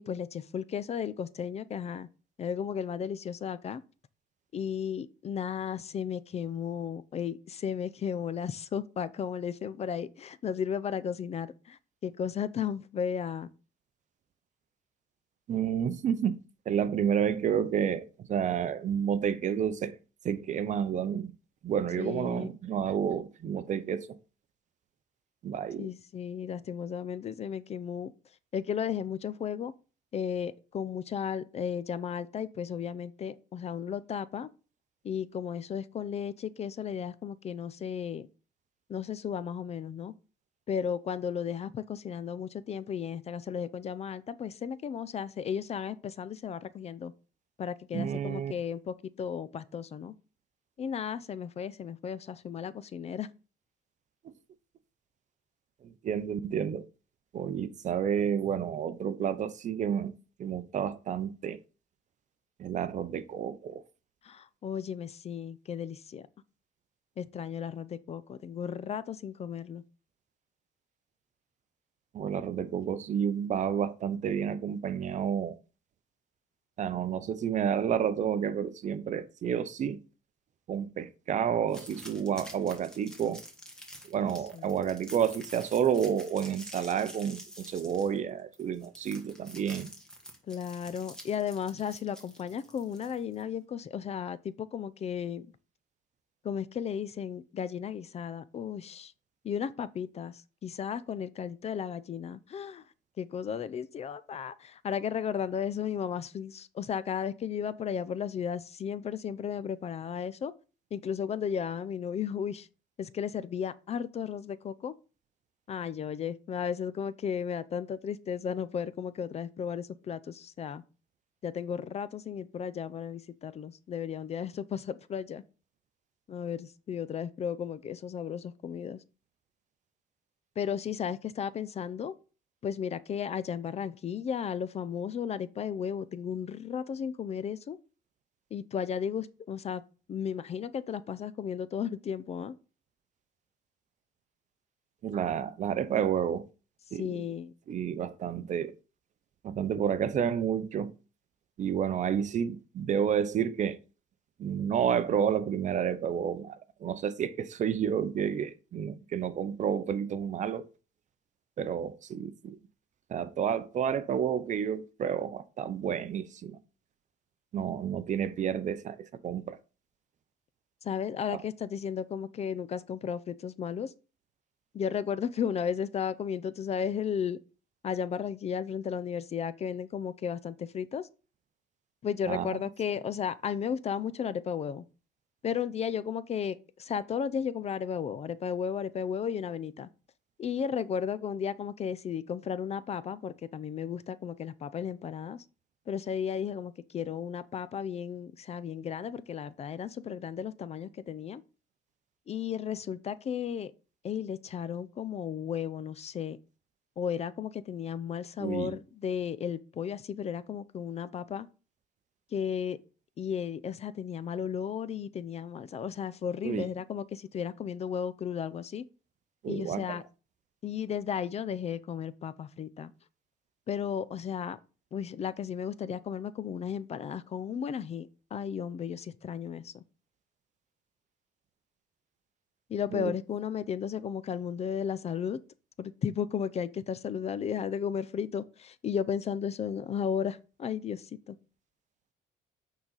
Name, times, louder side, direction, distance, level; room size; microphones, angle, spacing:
voice 1, 0.0-2.1 2.4-3.8 4.5-13.5 22.0-22.5 25.8-28.1 28.5-29.7 30.1-34.5 35.0-38.3 38.9-40.1 40.7-47.1 47.6-50.1 50.8-53.3 64.2-66.3 67.2-69.8 84.5-84.7 90.5-95.5 96.4-99.1 99.4-102.8 103.2-110.5 110.9-112.7 113.0-114.9 115.7-120.8 121.4-125.4 126.3-129.0 130.6-132.1 132.6-137.8 138.5-139.8 140.1-142.5 147.0-147.5 170.8-173.9 174.7-177.4 177.8-181.1 182.0-184.8 185.4-189.9 190.4-195.4 195.9-201.4 202.3-203.7 204.0-206.4 207.0-211.5 212.3-212.8 213.2-218.8 219.4-220.0 220.6-222.9 223.7-224.6 224.9-229.8 232.7-235.4 235.8-241.4, left 8 dB, 40° left, 0.5 m, -34 dB
voice 2, 15.5-16.4 16.7-20.0 20.2-21.3 21.6-24.1 25.4-25.9 47.9-48.5 55.8-56.8 57.3-60.1 60.4-61.6 62.6-63.8 72.1-75.6 76.8-80.0 80.7-83.4 84.0-89.9 145.0-146.5 146.9-147.2 147.7-148.7 149.4-150.9 151.6-153.8 154.4-160.7 161.6-162.6 163.1-166.6 167.5-169.0 169.2-169.6 171.3-171.4 182.3-182.6 208.4-208.8 216.4-216.7 219.4-220.0 232.9-233.1, right 8 dB, 45° right, 0.6 m, -30 dB
sound 1, 81.7-93.4, equal, 5° left, 1.9 m, -48 dB
8.6 x 3.9 x 4.0 m
cardioid pair, 110°, 17 cm